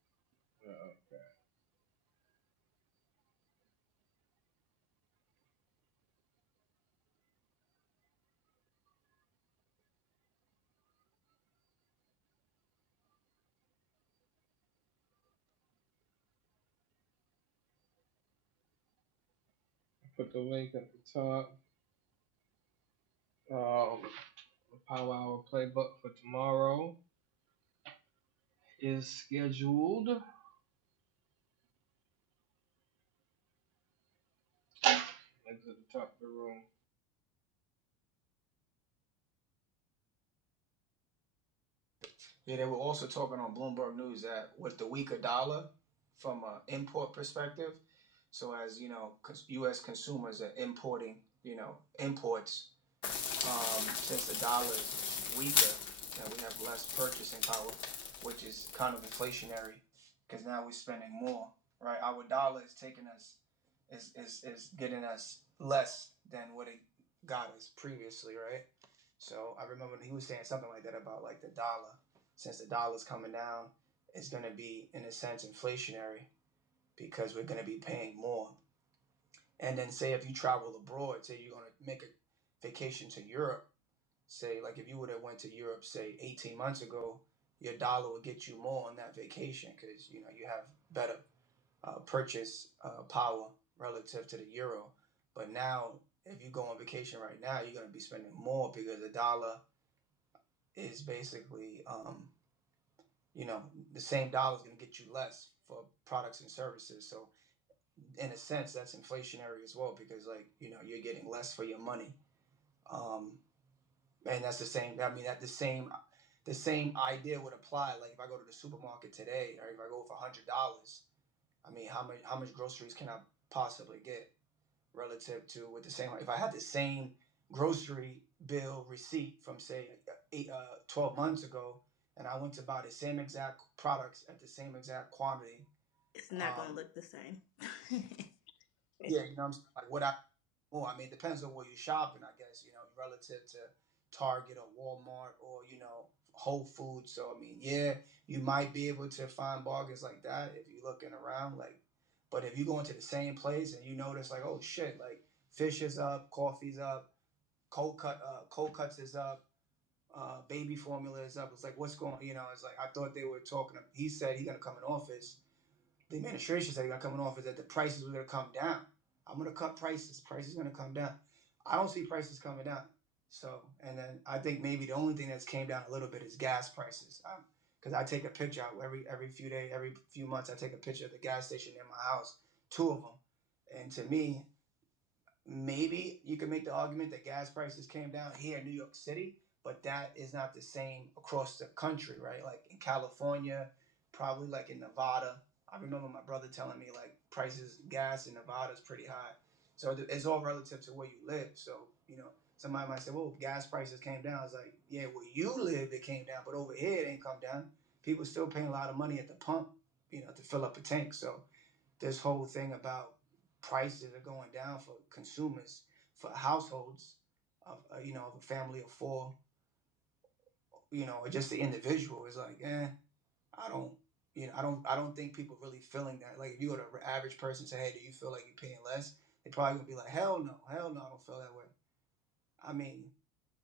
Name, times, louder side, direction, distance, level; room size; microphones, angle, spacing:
voice 1, 0.6-1.3 20.2-20.9 21.1-21.5 23.5-24.3 24.9-26.9 27.9-28.0 28.8-30.3 34.8-36.6, right 12 dB, 75° right, 0.5 m, -36 dB
voice 2, 42.0-45.7 46.2-47.8 48.3-51.2 51.4-52.7 53.4-55.8 56.2-57.8 58.2-61.5 61.8-63.3 63.9-66.8 67.2-68.6 69.2-72.0 72.4-73.7 74.1-76.3 77.0-78.5 79.6-82.1 82.6-83.6 84.3-87.2 87.6-91.2 91.8-93.5 93.8-94.9 95.4-96.0 96.3-99.6 100.8-102.3 103.3-107.3 108.0-112.1 112.9-113.4 114.2-116.0 116.5-121.0 121.6-123.2 123.5-124.3 124.9-127.1 127.5-131.8 132.2-135.7 136.3-136.8 139.1-140.1 140.7-143.7 144.1-146.1 146.3-151.8 152.3-155.2 155.5-157.0 157.7-159.4 160.1-165.3 166.1-168.9 169.3-171.1 171.6-172.9 173.3-177.4 177.8-182.3 182.7-183.2 183.7-184.4 185.5-189.3 189.6-193.7 194.1-195.4 195.7-199.3 199.8-202.3 202.6-207.7 208.0-209.7 210.1-211.7 212.0-213.1 213.6-215.8 216.2-217.1 217.7-219.3 220.9-222.9 223.5-223.9 224.4-229.1 229.5-231.7 232.6-233.1, right 6 dB, 20° right, 0.4 m, -40 dB
sound 1, 53.0-59.7, left 6 dB, 35° left, 0.6 m, -37 dB
voice 3, 136.1-138.3 139.0-139.2, left 13 dB, 75° left, 0.4 m, -43 dB
5.9 x 2.4 x 2.6 m
cardioid pair, 165°, 16 cm